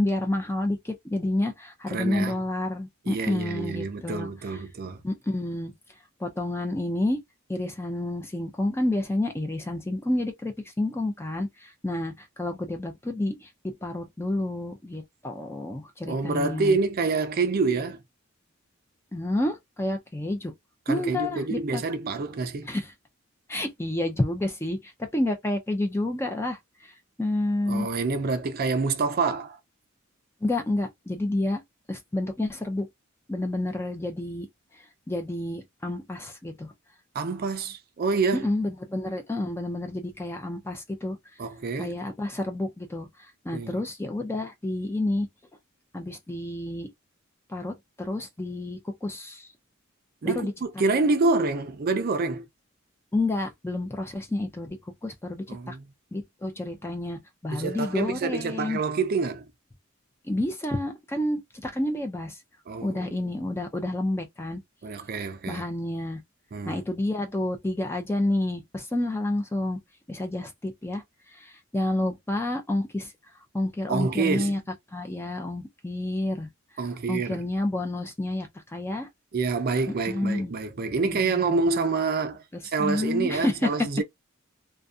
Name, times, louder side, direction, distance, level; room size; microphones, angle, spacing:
voice 1, 0.0-4.3 5.0-5.7 6.2-7.2 7.5-13.5 13.8-16.8 19.1-20.5 20.9-21.8 22.6-22.9 23.5-26.9 27.2-27.9 30.4-31.6 31.9-32.9 33.3-34.5 35.1-36.7 38.3-41.2 41.8-43.1 43.4-45.3 45.9-46.9 47.5-49.5 50.2-50.5 53.1-54.8 55.0-55.8 56.1-58.8 60.2-62.4 62.8-64.6 65.5-66.2 66.6-69.8 70.1-71.0 71.3-73.1 73.5-74.6 74.9-76.5 77.1-79.1 79.9-80.5 81.0-81.5 82.5-83.7, left 1 dB, 10° left, 0.4 m, -29 dB
voice 2, 1.9-2.4 3.1-5.0 16.1-18.0 20.9-22.7 27.7-29.6 37.1-38.4 41.4-41.9 43.5-43.8 50.2-52.4 55.5-55.8 57.5-59.4 62.7-63.2 64.8-65.6 66.5-66.8 73.9-74.5 76.8-77.4 79.3-84.0, right 4 dB, 45° right, 0.4 m, -27 dB
2.6 x 2.1 x 2.3 m
head